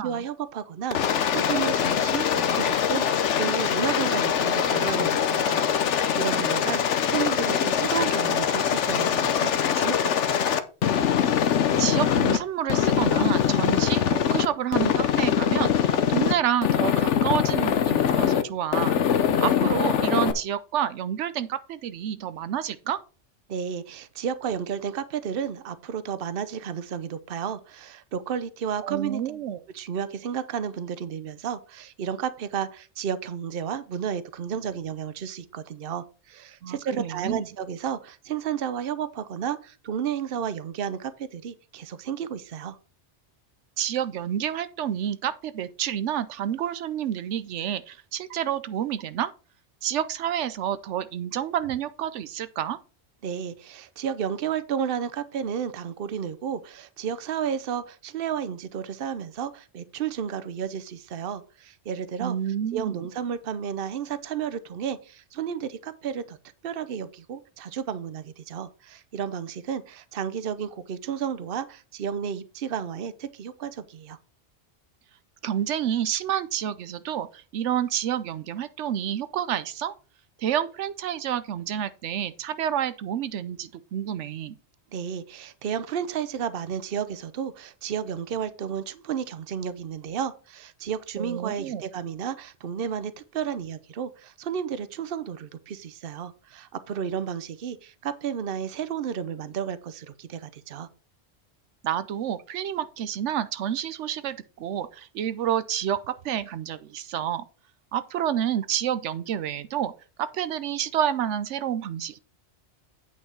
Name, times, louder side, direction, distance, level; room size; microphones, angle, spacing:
voice 1, 0.0-10.6 23.5-29.2 29.7-42.8 53.2-62.4 62.7-66.4 66.6-74.2 84.9-100.9, right 8 dB, 55° right, 0.9 m, -32 dB
Aircraft, 0.9-12.4 12.7-14.5 14.7-16.3 16.6-18.4 18.7-20.3, left 8 dB, 85° left, 1.1 m, -23 dB
voice 2, 11.8-19.0 19.4-23.0 28.8-29.6 36.6-37.5 43.8-49.3 49.8-52.8 62.2-63.1 75.4-79.9 80.4-84.5 91.2-91.8 101.8-107.5 107.9-109.9 110.2-112.2, right 10 dB, 85° right, 1.0 m, -29 dB
8.7 x 5.5 x 4.5 m
omnidirectional pair, 1.2 m